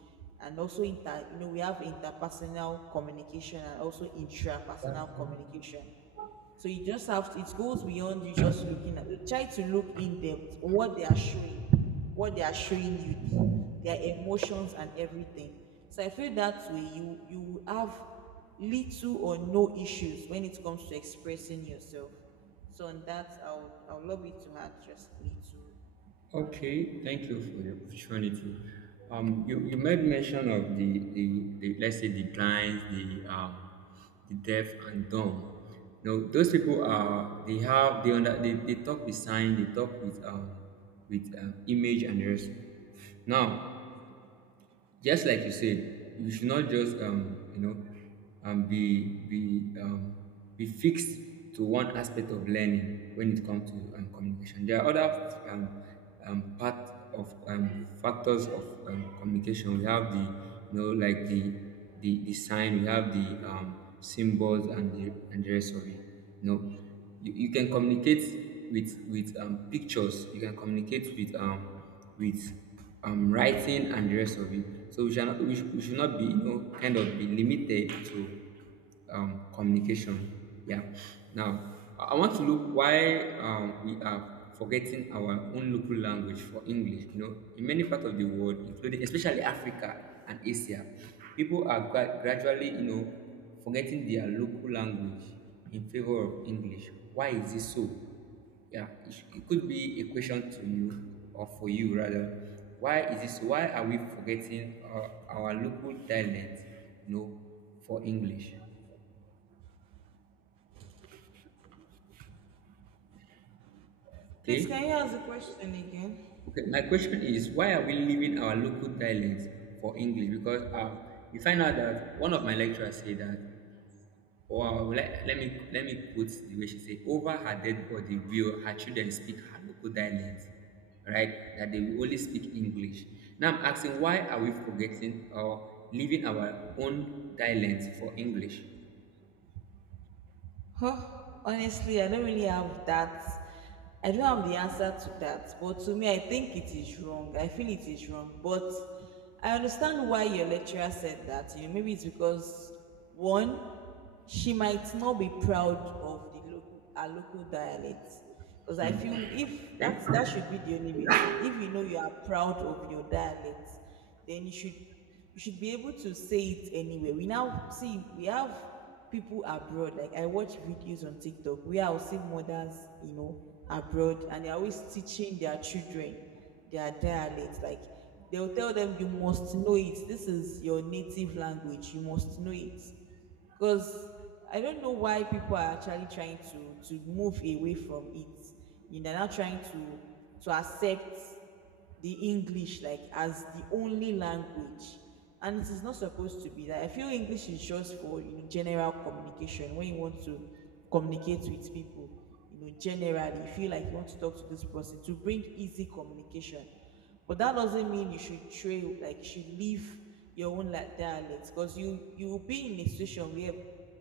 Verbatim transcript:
and also inter you know we have interpersonal communication and also intrapersonal communication. So you just have to, it goes beyond you just looking at, try to look in depth on what they are showing, what they are showing you, the, their emotions and everything. So I feel that way you you have little or no issues when it comes to expressing yourself. So on that, I'll I'll love you to add just little. Okay, thank you for the opportunity. Um, you, you made mention of the, the, the let's say the blind, the um, the deaf and dumb. No, those people are they have they under they, they talk with sign, they talk with um with um, image and the rest. Now, just like you said, you should not just um you know um be be um be fixed to one aspect of learning when it comes to um, communication. There are other um, um part of um factors of um, communication. We have the you know like the the, the sign, we have the um symbols and the and the rest of it. You know, you, you can communicate with with um pictures, you can communicate with um with um, writing and the rest of it. So we should not, we should, we should not be you know kind of be limited to um, communication. Yeah. Now I I want to look why um, we are forgetting our own local language for English. You know, in many parts of the world, including especially Africa and Asia, people are gra- gradually you know forgetting their local language in favor of English. Why is this so? Yeah, it, sh- it could be a question to you or for you rather. Why is this? Why are we forgetting our, our local dialect, you know, for English? Please, can you Okay. ask the question again? Okay. My question is, why are we leaving our local dialects for English? Because uh, we find out that one of my lecturers said that, or let, let me let me quote the way she said, over her dead body will her children speak her local dialect, right? That they will only speak English. Now I'm asking, why are we forgetting or leaving our own dialect for English? Huh? Honestly, I don't really have that. I don't have the answer to that. But to me, I think it is wrong. I feel it is wrong. But I understand why your lecturer said that. You know, maybe it's because one, she might not be proud of the local, her local dialect. Because I feel if that that should be the only reason. If you know you are proud of your dialect, then you should you should be able to say it anyway. We now see we have people abroad. Like I watch videos on TikTok where I'll see mothers, you know, abroad, and they're always teaching their children their dialect. Like they'll tell them you must know it. This is your native language. You must know it. Because I don't know why people are actually trying to to move away from it. You know, they're not trying to to accept the English like as the only language. And it is not supposed to be that. I feel English is just for you know general communication when you want to communicate with people. You know, generally you feel like you want to talk to this person to bring easy communication. But that doesn't mean you should trail like you should leave your own like dialect because you you will be in a situation where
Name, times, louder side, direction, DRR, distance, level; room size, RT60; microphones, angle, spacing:
voice 1, 0.4-5.8 6.6-11.5 12.2-13.4 13.8-15.5 16.0-18.0 18.6-22.1 22.7-25.7 29.0-29.1 35.2-35.5 110.8-110.9 113.7-113.9 114.1-116.3 140.8-141.1 141.4-143.7 144.0-148.8 149.4-152.7 153.1-153.6 154.3-158.0 158.7-161.1 161.4-163.5 164.3-164.7 165.4-168.6 169.1-172.7 173.0-173.3 173.7-176.2 176.7-177.8 178.3-182.9 183.6-184.0 184.4-188.3 188.9-190.0 190.4-191.0 192.0-195.0 195.4-200.4 200.9-202.1 202.5-206.7 207.3-210.0 210.4-213.6, right 11 dB, 75° right, 2 dB, 1.3 m, -34 dB
voice 2, 4.8-5.4 6.2-6.3 7.7-7.9 8.4-8.5 11.7-12.0 13.2-13.7 26.3-33.7 34.0-35.4 36.0-40.6 41.1-42.5 43.0-43.7 45.0-45.9 46.2-48.1 48.4-50.1 50.6-51.3 51.5-55.7 56.2-60.3 60.7-61.6 62.0-63.8 64.0-66.0 66.4-66.7 67.2-68.4 68.7-71.7 72.2-74.7 75.0-78.4 79.1-80.3 80.7-81.7 82.0-84.3 84.6-93.2 93.7-95.3 95.7-98.0 98.7-101.0 101.3-102.4 102.8-106.6 107.1-107.3 107.9-108.6 111.1-111.2 112.2-112.3 114.1-114.2 114.4-114.8 116.5-119.5 119.8-121.0 121.3-123.4 124.5-130.4 131.0-135.7 135.9-138.6 158.8-159.4 159.8-160.3 160.9-161.5, right 10 dB, 55° right, 8 dB, 1.8 m, -31 dB
28.0 x 18.5 x 9.8 m, 2.3 s
supercardioid pair, 90°, 17 cm